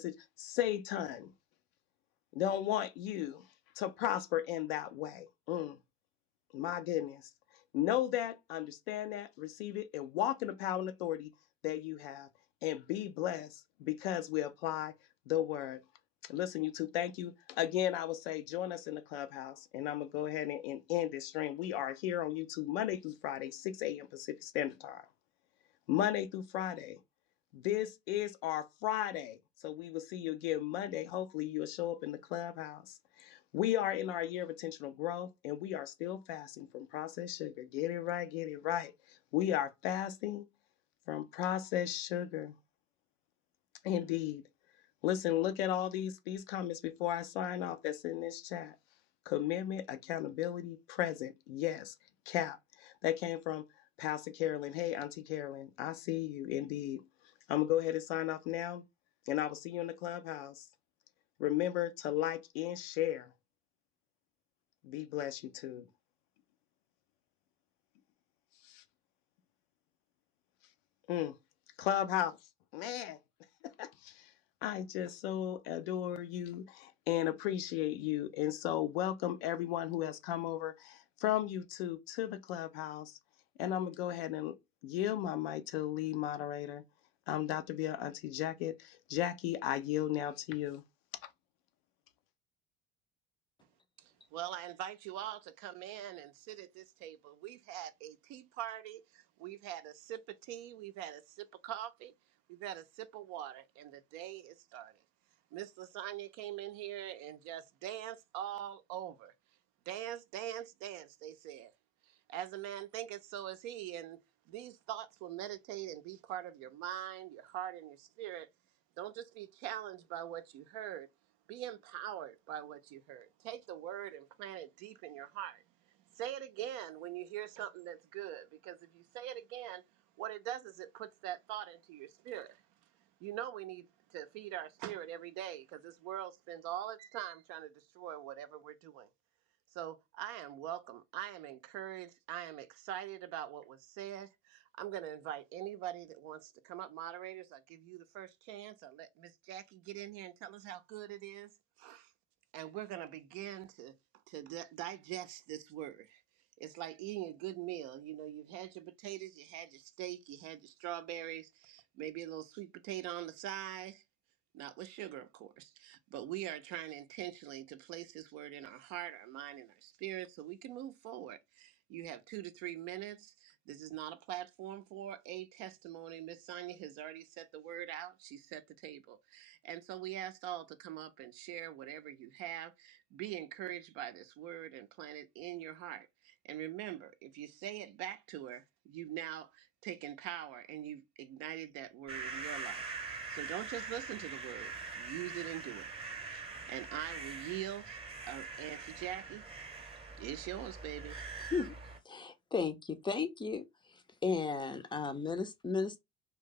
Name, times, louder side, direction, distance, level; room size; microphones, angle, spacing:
voice 1, 0.0-1.3 2.3-3.4 3.8-5.8 6.5-7.3 7.7-11.3 11.6-12.3 12.6-14.9 15.3-15.8 16.2-25.0 25.9-27.0 27.5-29.4 29.6-38.9 39.3-40.5 41.1-42.5 43.8-44.4 45.0-48.8 49.3-51.9 52.3-53.6 54.0-57.0 57.5-58.8 59.3-60.7 61.4-63.3 64.8-65.9 68.6-68.8 71.1-71.3 71.8-72.4 72.7-73.2 73.6-74.3 74.6-83.2 83.6-84.6 84.8-86.8 87.3-90.8 91.2-91.3, left 12 dB, 70° left, 0.5 m, -35 dB
voice 2, 94.0-102.1 102.5-104.9 105.5-109.3 109.9-111.7 112.3-118.5 119.0-121.1 121.5-125.6 126.1-129.8 130.2-132.6 133.2-139.1 139.7-151.5 151.8-152.1 152.5-154.0 154.3-156.2 156.6-164.0 164.5-196.0 196.3-199.5 200.2-201.2, right 12 dB, 60° right, 0.5 m, -43 dB
sound 1, 192.1-202.0, right 4 dB, 15° right, 0.8 m, -43 dB
voice 3, 202.1-203.6 204.2-206.0, left 5 dB, 15° left, 0.5 m, -34 dB
2.6 x 2.2 x 3.6 m
figure-of-eight pair, 60°, 32 cm